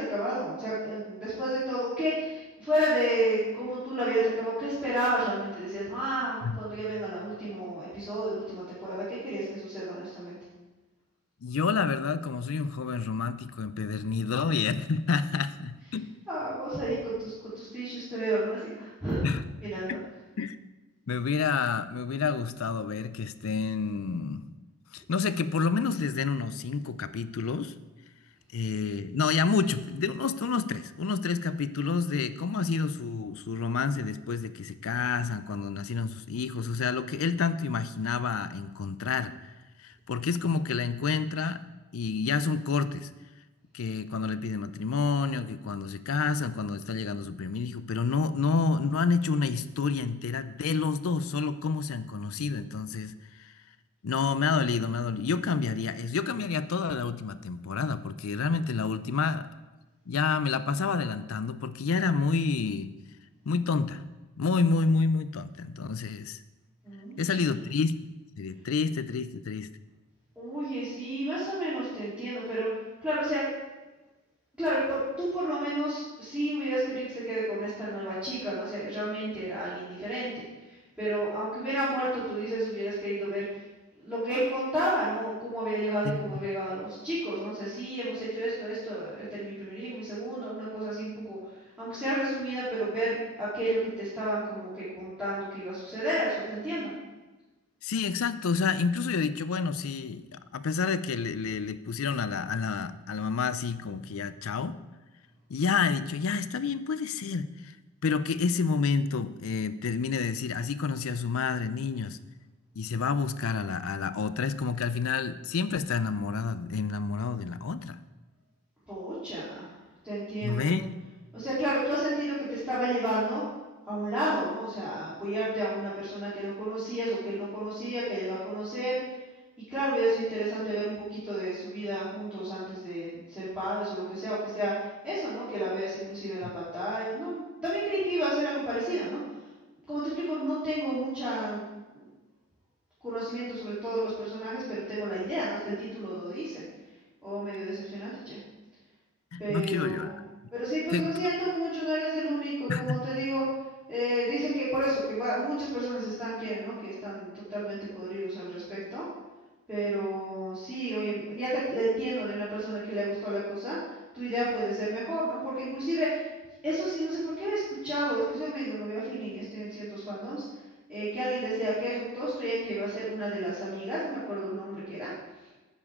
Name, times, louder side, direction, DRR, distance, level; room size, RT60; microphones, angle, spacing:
voice 1, 0.0-10.3 16.3-19.2 19.6-20.0 66.8-67.5 70.3-72.7 73.0-73.5 74.6-80.4 81.0-83.4 84.0-91.4 91.8-96.9 118.9-119.7 120.0-120.7 121.3-123.4 123.8-129.0 129.7-134.7 135.0-139.2 139.9-142.1 143.0-146.6 147.2-148.4 149.4-150.2 150.5-153.4 153.9-159.1 159.7-163.8 164.1-166.3 166.6-170.4 170.9-175.1, right 1 dB, 5° right, -14 dB, 3.4 m, -31 dB
voice 2, 11.4-16.1 19.2-19.4 19.9-20.0 20.4-20.6 21.1-24.5 24.9-27.7 28.5-39.4 39.8-41.6 41.9-43.1 43.7-53.5 54.0-59.5 60.1-62.9 63.5-64.0 64.4-66.4 67.2-68.0 68.4-69.7 86.0-86.4 97.8-104.8 105.5-107.7 108.0-112.2 112.8-118.0 120.4-120.9 136.4-136.5 149.3-150.1 150.9-151.1 152.7-153.0, left 5 dB, 70° left, 14 dB, 0.5 m, -29 dB
9.7 x 9.6 x 3.7 m, 1.1 s
head